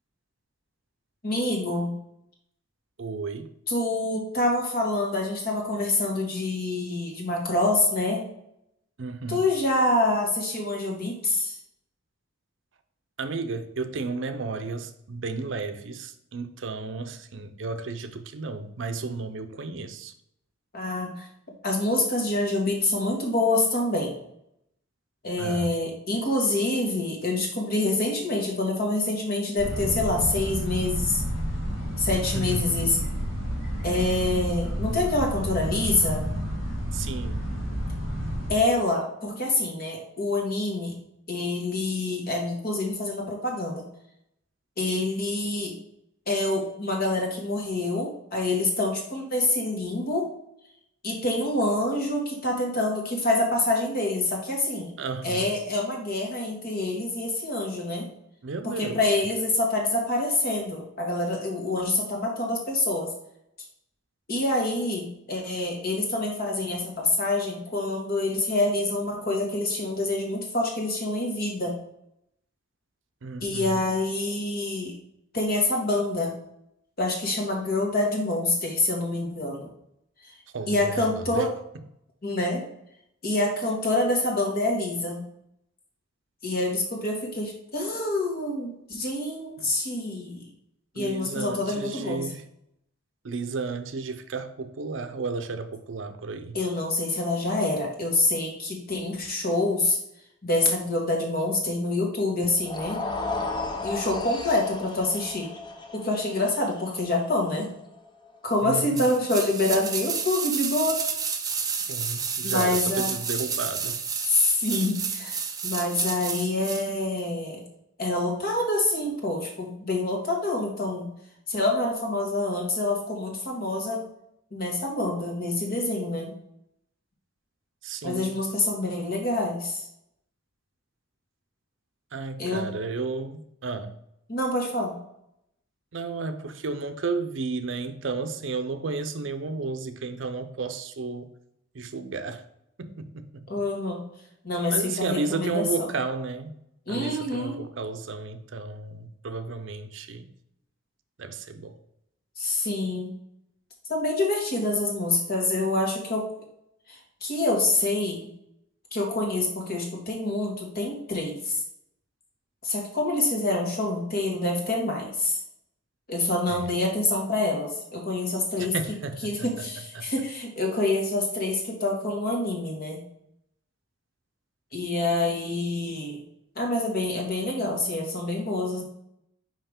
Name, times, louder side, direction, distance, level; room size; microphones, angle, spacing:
voice 1, 1.2-1.9 3.7-8.2 9.3-11.6 20.7-21.3 21.6-24.1 25.2-31.2 32.0-33.0 33.8-36.2 38.5-41.0 41.3-43.8 44.8-45.7 46.3-50.3 51.0-54.9 55.2-58.1 58.6-63.1 64.3-71.7 73.4-74.9 75.3-76.3 77.0-79.7 80.7-81.5 82.2-82.6 83.2-85.2 86.4-90.5 90.9-92.2 96.5-100.0 100.4-103.0 103.8-105.5 105.9-107.7 108.4-111.0 112.4-113.1 114.2-117.6 118.0-121.1 121.5-124.0 124.5-126.3 128.0-129.8 132.4-132.7 134.3-135.0 143.5-144.0 144.4-145.9 146.9-147.6 152.4-153.1 153.9-156.3 156.9-158.3 158.9-161.6 162.6-165.4 166.1-168.7 169.2-173.0 174.7-176.2 176.5-178.8, left 2 dB, 50° left, 1.7 m, -26 dB
voice 2, 3.0-3.5 9.0-9.4 13.2-20.1 25.4-25.7 32.3-33.1 36.9-37.4 55.0-55.5 58.4-59.1 73.2-73.8 80.5-81.5 89.6-89.7 90.9-92.5 93.2-96.5 108.6-109.1 111.7-114.0 127.8-128.4 132.1-133.9 135.9-141.3 141.7-142.4 142.8-143.5 144.7-146.6 146.9-150.3 151.2-151.8 166.5-166.7 168.6-169.7 169.9-170.1, right 4 dB, 65° right, 0.6 m, -33 dB
sound 1, 29.6-38.5, equal, 85° left, 2.6 m, -30 dB
sound 2, 102.5-108.8, left 3 dB, 25° left, 0.7 m, -35 dB
sound 3, 108.9-116.9 117.2-117.3, right 6 dB, 20° right, 0.6 m, -30 dB
5.6 x 5.1 x 3.5 m
head